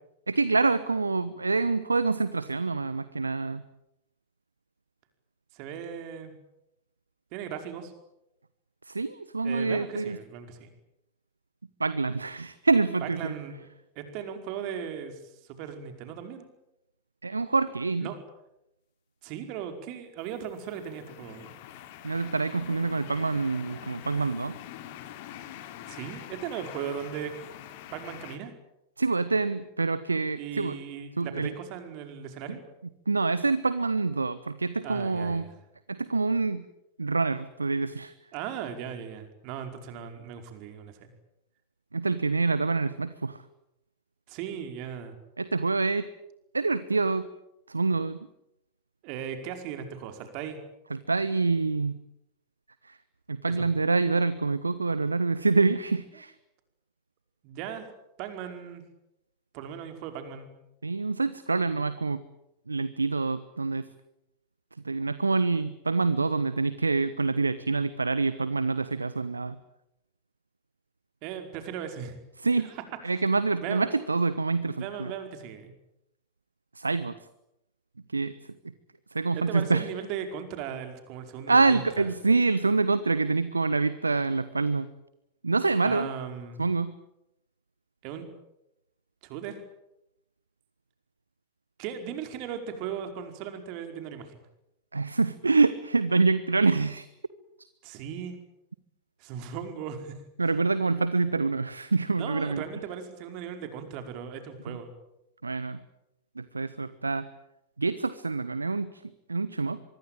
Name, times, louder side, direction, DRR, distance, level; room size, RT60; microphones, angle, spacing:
voice 1, 0.3-3.6 8.9-10.2 11.8-13.3 17.2-18.1 22.0-24.6 29.0-30.8 31.2-31.5 33.1-35.5 35.9-36.6 37.0-38.1 41.9-43.4 45.4-46.0 46.5-47.3 47.7-48.2 50.9-51.9 52.9-53.0 53.3-56.3 60.8-62.2 62.7-63.8 64.8-69.6 72.4-72.7 73.0-75.1 76.8-77.1 78.1-78.3 79.1-79.9 81.5-84.9 85.4-86.1 86.6-86.9 94.9-97.1 100.4-102.6 104.7-104.8 105.4-105.8 106.4-107.3 107.8-109.0 109.3-109.8, right 3 dB, 80° right, 15 dB, 1.0 m, -26 dB
voice 2, 5.5-6.3 7.3-7.9 9.4-10.7 13.0-13.7 13.9-15.2 15.5-16.5 18.0-18.2 19.2-21.5 25.9-27.3 27.9-28.5 30.4-32.6 34.8-35.5 38.3-41.1 44.3-45.1 49.0-50.6 53.6-53.7 57.4-57.8 58.2-58.8 59.5-60.5 71.2-72.1 72.6-72.8 73.6-73.9 74.7-75.7 79.3-82.1 85.8-86.6 88.0-88.3 89.2-89.6 91.8-94.4 97.8-98.4 99.2-100.1 102.2-104.9, right 8 dB, 45° right, 7 dB, 5.0 m, -37 dB
sound 1, 20.3-28.4, left 11 dB, 50° left, 3.0 m, -45 dB
25.0 x 22.5 x 9.1 m, 0.85 s
figure-of-eight pair, 90°, 0 cm